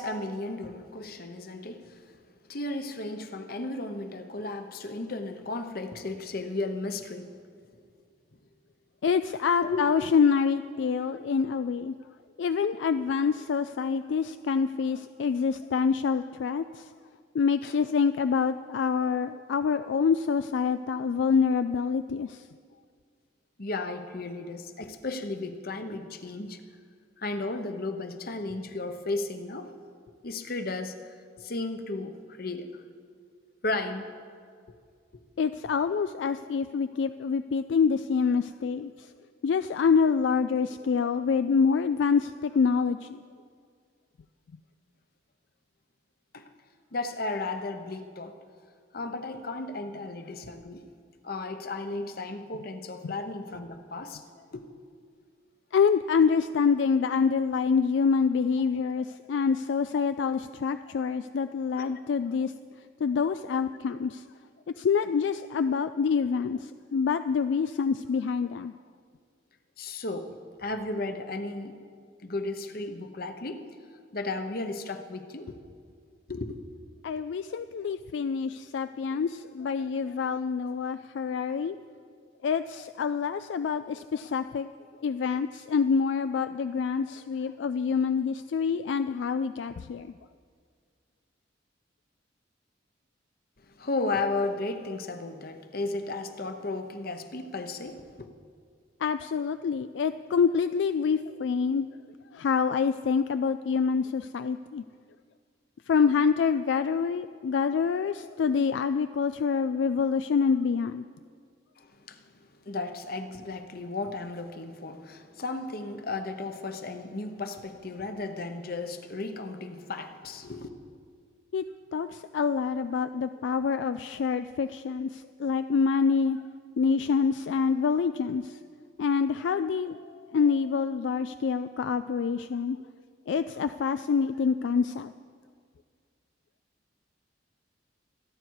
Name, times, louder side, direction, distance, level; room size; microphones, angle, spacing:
voice 1, 0.0-2.1 2.5-7.3 9.6-9.8 17.6-17.7 23.6-26.6 27.2-29.7 30.2-31.0 31.4-32.8 33.6-34.1 46.3-46.4 46.9-48.4 48.9-50.9 51.2-54.2 54.5-54.7 59.9-60.0 61.8-61.9 69.8-70.3 70.6-71.7 72.2-73.6 74.1-75.6 76.3-76.6 93.6-98.3 111.8-120.7, left 2 dB, 55° left, 1.0 m, -34 dB
voice 2, 9.0-11.9 12.4-16.9 17.3-22.4 35.4-39.1 39.4-43.2 53.0-53.1 55.7-62.5 63.0-64.2 64.8-68.7 77.0-81.8 82.4-84.7 85.0-90.1 99.0-101.9 102.3-104.8 105.9-111.0 121.5-121.6 121.9-126.4 126.8-128.6 129.0-132.8 133.3-135.1, left 6 dB, 75° left, 0.3 m, -26 dB
25.5 x 9.3 x 4.7 m
head